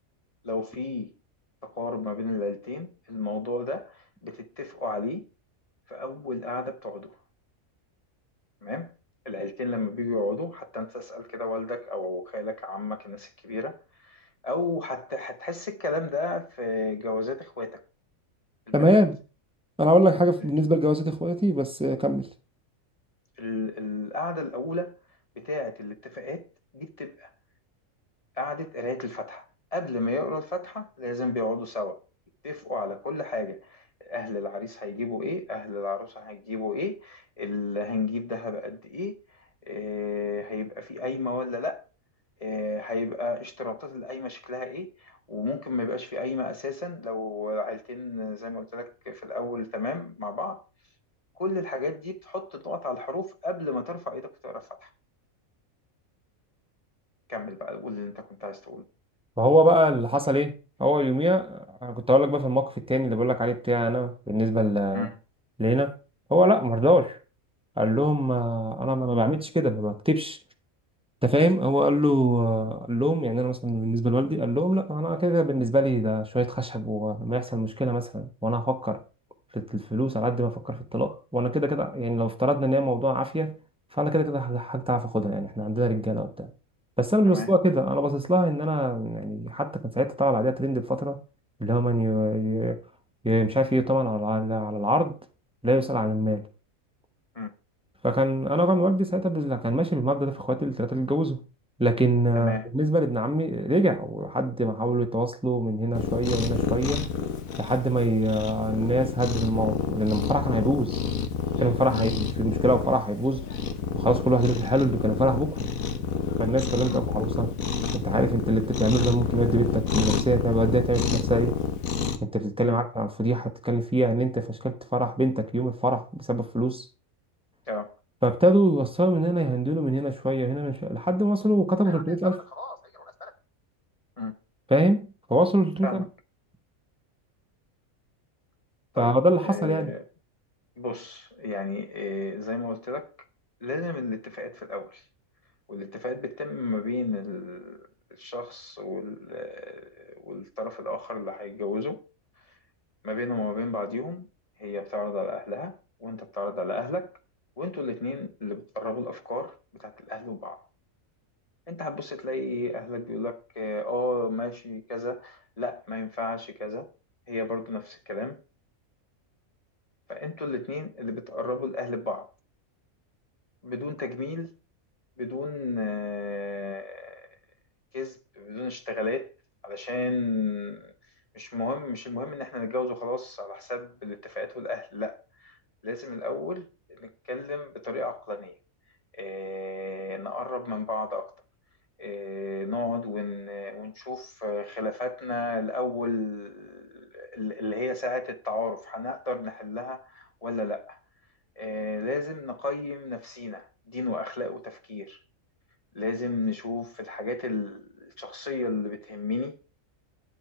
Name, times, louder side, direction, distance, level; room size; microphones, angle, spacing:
voice 1, 0.4-1.1 1.6-5.2 5.9-7.2 8.6-8.9 9.2-17.8 18.7-19.0 23.4-25.0 25.4-26.5 26.7-27.3 28.4-29.4 29.7-32.0 32.4-39.2 39.7-41.8 42.4-50.6 51.4-54.9 57.3-58.8 64.9-65.2 87.3-87.5 97.3-97.5 102.3-102.7 111.9-112.1 116.9-117.0 122.6-122.9 127.7-128.0 131.8-133.3 134.2-134.4 135.8-136.1 139.0-139.2 139.4-140.0 140.8-143.1 143.6-145.0 145.7-147.9 148.2-152.0 153.0-154.3 154.6-157.1 157.6-160.6 161.7-166.9 167.3-168.4 170.1-172.3 173.6-174.5 175.2-177.3 177.9-179.3 179.6-180.9 181.3-185.2 185.4-185.6 185.8-188.5 189.2-191.3 192.0-201.0 201.6-205.2 205.9-209.5, left 3 dB, 30° left, 0.8 m, -32 dB
voice 2, 18.7-19.2 19.8-22.3 59.4-60.5 60.8-65.1 65.6-65.9 66.3-67.2 67.8-70.4 71.2-79.0 79.5-83.5 83.9-86.5 87.0-91.2 91.6-92.8 93.2-95.1 95.6-96.5 98.0-101.4 101.8-107.0 107.6-111.0 111.6-113.5 113.9-115.6 116.4-117.5 117.9-121.5 122.2-126.8 128.2-132.4 134.7-136.0 138.9-139.9, equal, 5° right, 0.9 m, -24 dB
Cat, 105.9-122.2, left 6 dB, 80° left, 1.5 m, -29 dB
10.0 x 7.8 x 4.5 m
omnidirectional pair, 1.5 m